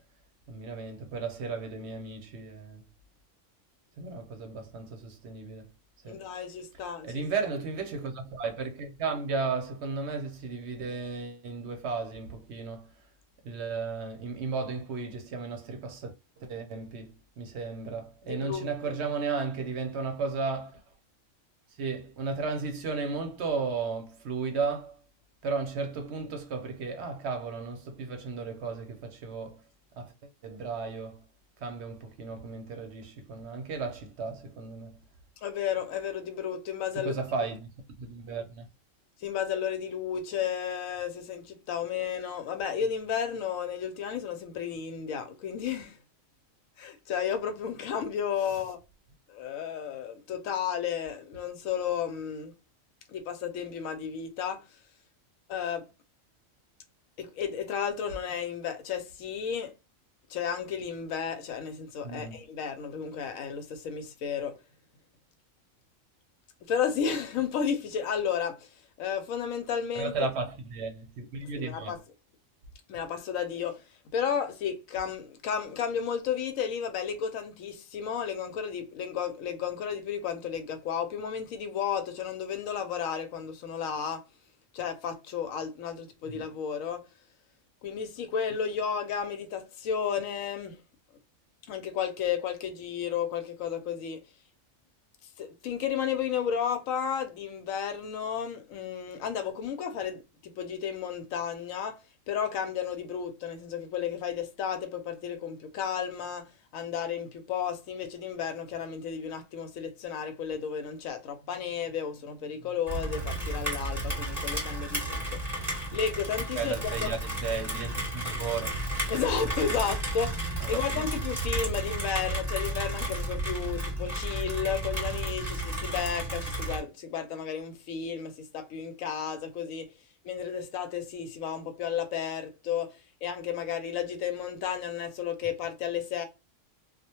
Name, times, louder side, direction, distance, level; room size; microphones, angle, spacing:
voice 1, 0.5-2.8 4.0-5.7 6.0-6.2 7.0-12.9 13.4-16.1 16.4-20.8 21.8-24.9 25.4-29.6 30.0-30.1 30.4-31.2 31.6-35.0 36.9-37.7 38.0-38.7 62.0-62.4 69.9-71.9 72.9-73.0 86.3-86.4 116.6-118.7 119.7-119.8 120.6-121.1, right 4 dB, 65° right, 0.8 m, -34 dB
voice 2, 6.0-7.2 18.2-19.0 35.4-37.2 39.2-46.0 46.8-48.8 49.3-52.5 53.1-54.6 55.5-55.9 57.2-59.7 60.3-64.6 66.6-68.7 69.0-70.1 71.6-72.0 72.9-73.8 74.1-84.2 84.7-87.0 87.8-90.8 91.7-94.2 95.4-102.0 102.3-115.4 115.9-117.2 119.1-129.9 130.2-136.3, left 7 dB, 90° left, 1.0 m, -33 dB
Rain, 112.9-126.8, right 1 dB, 15° right, 1.1 m, -33 dB
2.3 x 2.1 x 2.8 m
omnidirectional pair, 1.3 m